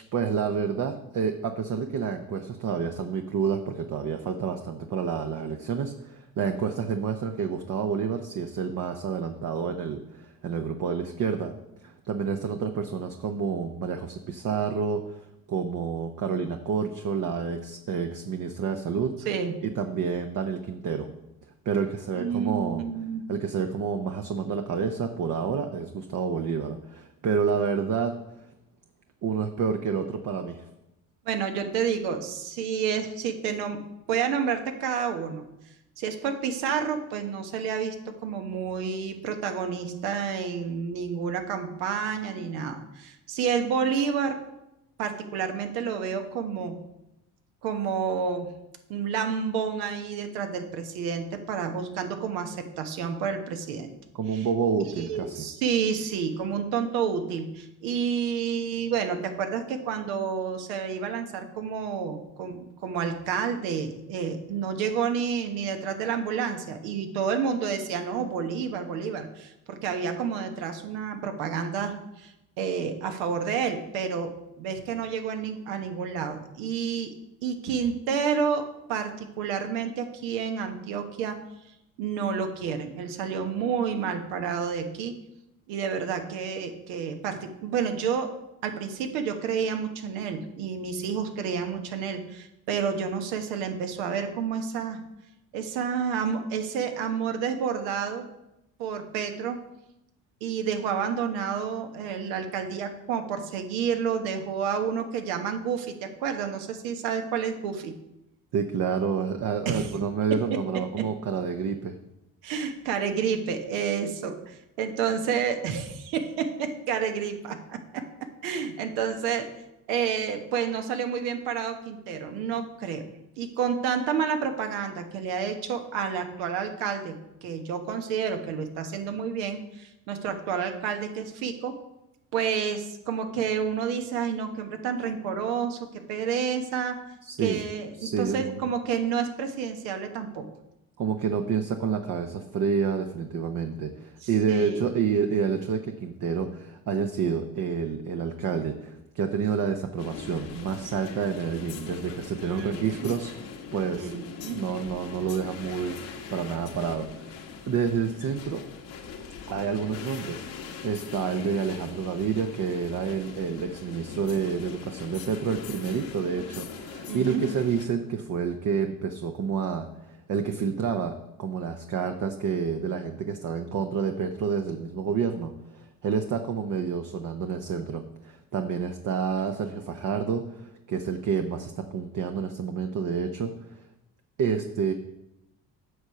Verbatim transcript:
Pues la verdad, eh, a pesar de que las encuestas todavía están muy crudas, porque todavía falta bastante para la- las elecciones, las encuestas demuestran que Gustavo Bolívar sí es el más adelantado en el, en el grupo de la izquierda. También están otras personas como María José Pizarro, como Carolina Corcho, la ex, ex ministra de Salud, y Sí. también Daniel Quintero. Pero el que se ve como, el que se ve como más asomando la cabeza por ahora es Gustavo Bolívar. Pero la verdad, uno es peor que el otro para mí. Bueno, yo te digo, si es, si te nom- voy a nombrarte cada uno. Si es por Pizarro, pues no se le ha visto como muy protagonista en ninguna campaña ni nada. Si es Bolívar, particularmente lo veo como, como un lambón ahí detrás del presidente para buscando como aceptación por el presidente. Como un bobo útil Y casi. sí, sí, como un tonto útil. Y bueno, ¿te acuerdas que cuando se iba a lanzar como, como, como alcalde, eh, no llegó ni, ni detrás de la ambulancia? Y todo el mundo decía, no, Bolívar, Bolívar, porque había como detrás una propaganda eh, a favor de él, pero ves que no llegó a, ni- a ningún lado. Y, y Quintero, particularmente aquí en Antioquia, no lo quieren. Él salió muy mal parado de aquí y de verdad que, que parti- bueno, yo al principio yo creía mucho en él y mis hijos creían mucho en él, pero yo no sé, se le empezó a ver como esa, esa, am- ese amor desbordado por Petro y dejó abandonado eh, la alcaldía como por seguirlo, dejó a uno que llaman Goofy, ¿te acuerdas? No sé si sabes cuál es Goofy. Sí, claro, a- a- algunos medios lo nombraban como cara de gripe. Caregripe, eso. Entonces, caregripa. Entonces, eh, pues no salió muy bien parado Quintero, no creo. Y con tanta mala propaganda que le ha hecho al actual alcalde, que yo considero que lo está haciendo muy bien, nuestro actual alcalde que es Fico, pues como que uno dice, ay no, qué hombre tan rencoroso, qué pereza, Sí, que sí, entonces como que no es presidenciable tampoco. como que no piensa con la cabeza fría, definitivamente. Y de hecho, y, Sí. y el hecho de que Quintero haya sido el, el alcalde que ha tenido la desaprobación más alta de Medellín desde que se tienen registros, pues no, no, no lo deja muy para nada parado. Desde el centro hay algunos nombres. Está el de Alejandro Gaviria, que era el, el exministro de, de Educación de Petro, el primerito, de hecho, y el que se dice que fue el que empezó como a, el que filtraba como las cartas que, de la gente que estaba en contra de Petro desde el mismo gobierno. Él está como medio sonando en el centro. También está Sergio Fajardo, que es el que más está punteando en este momento, de hecho. Este,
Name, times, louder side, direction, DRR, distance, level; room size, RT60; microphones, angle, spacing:
voice 1, 0.0-11.6 11.8-15.2 15.5-19.1 19.6-21.1 21.7-22.8 23.3-28.1 29.2-30.6 54.1-55.5 108.5-112.0 137.3-137.6 138.0-138.7 141.0-153.3 153.7-154.1 154.5-156.0 156.3-157.4 157.7-158.6 159.5-183.8 184.4-184.9, right 6 dB, 50° right, 6 dB, 0.8 m, -29 dB
voice 2, 19.3-19.6 22.1-23.2 31.2-33.8 34.1-35.4 36.0-44.4 45.0-46.8 47.6-48.5 48.9-53.9 54.3-54.5 55.0-77.1 77.4-81.4 82.0-85.1 85.7-88.3 88.6-95.0 95.5-98.3 98.8-99.6 100.4-108.0 109.6-109.9 111.0-111.1 112.4-119.5 119.9-123.0 123.4-131.7 132.3-137.0 137.4-140.5 144.2-144.8 152.4-153.1 153.9-154.6 167.1-167.4, right 7 dB, 80° right, 6 dB, 1.2 m, -30 dB
sound 1, 150.0-167.8, left 6 dB, 80° left, 1.4 m, -41 dB
7.9 x 6.4 x 5.7 m, 0.88 s
supercardioid pair, 70°, 41 cm